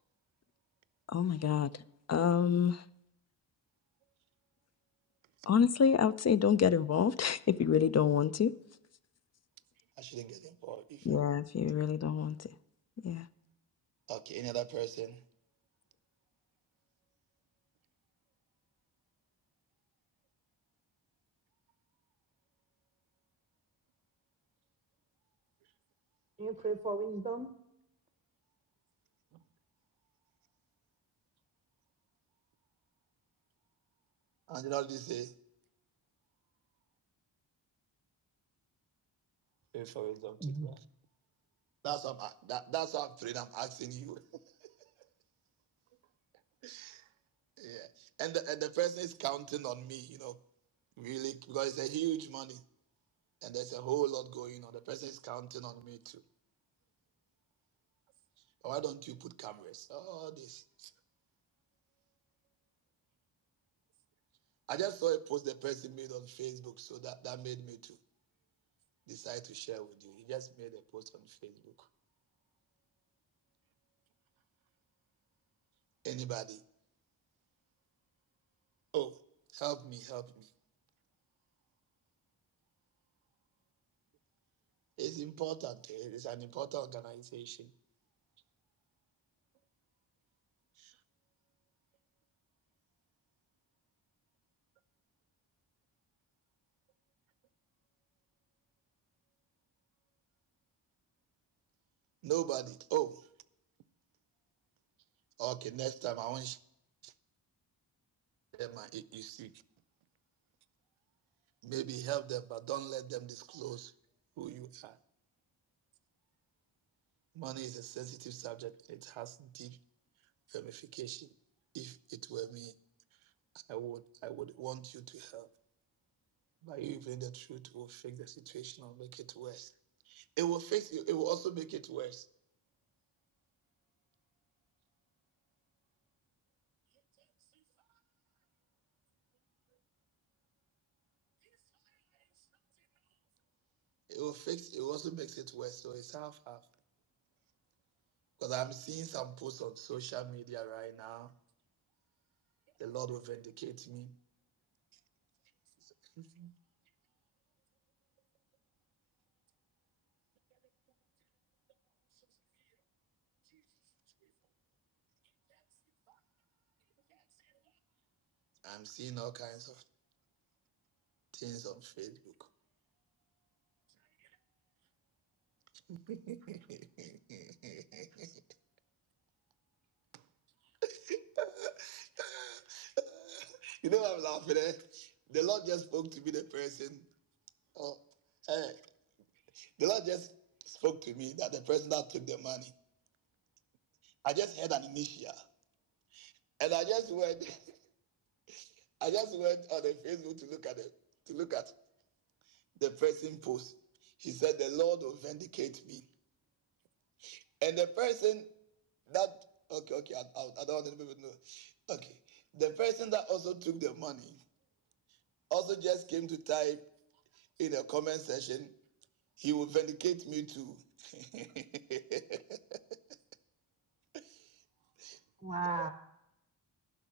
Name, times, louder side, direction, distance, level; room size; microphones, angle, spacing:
voice 1, 1.1-1.8 2.1-2.8 5.5-8.5 11.0-12.5 13.0-13.3, left 7 dB, 35° left, 0.4 m, -28 dB
voice 2, 10.0-11.2 14.1-15.2 34.5-35.3 39.7-40.8 41.8-44.2 44.6-44.7 46.6-47.0 47.6-50.4 51.0-52.6 53.4-56.2 58.6-60.9 64.7-68.0 69.1-71.9 76.0-76.6 78.9-79.1 79.5-80.5 85.0-87.7 90.8-90.9 102.2-103.3 105.4-106.6 107.0-107.1 108.5-109.5 111.6-113.9 114.4-115.0 117.3-119.8 120.5-121.3 121.7-122.7 123.7-125.5 126.6-129.7 130.1-132.3 144.1-146.6 148.4-151.3 152.8-154.1 155.8-156.5 168.6-169.8 171.3-172.3 175.9-178.4 180.8-187.1 187.7-188.0 188.4-188.8 189.5-190.3 190.6-192.7 194.2-195.5 196.1-196.3 196.6-197.8 198.5-198.7 199.0-200.9 201.3-201.7 202.8-203.7 204.0-206.0 207.2-208.5 209.1-209.4 209.7-214.4 215.5-216.8 217.6-218.7 219.4-222.8 224.1-224.5 225.0-225.2 225.7-225.9, right 13 dB, 80° right, 0.6 m, -38 dB
voice 3, 26.4-27.5 40.4-40.7 225.4-225.9, right 4 dB, 15° right, 0.8 m, -35 dB
11.0 x 5.9 x 7.2 m
supercardioid pair, 45°, 48 cm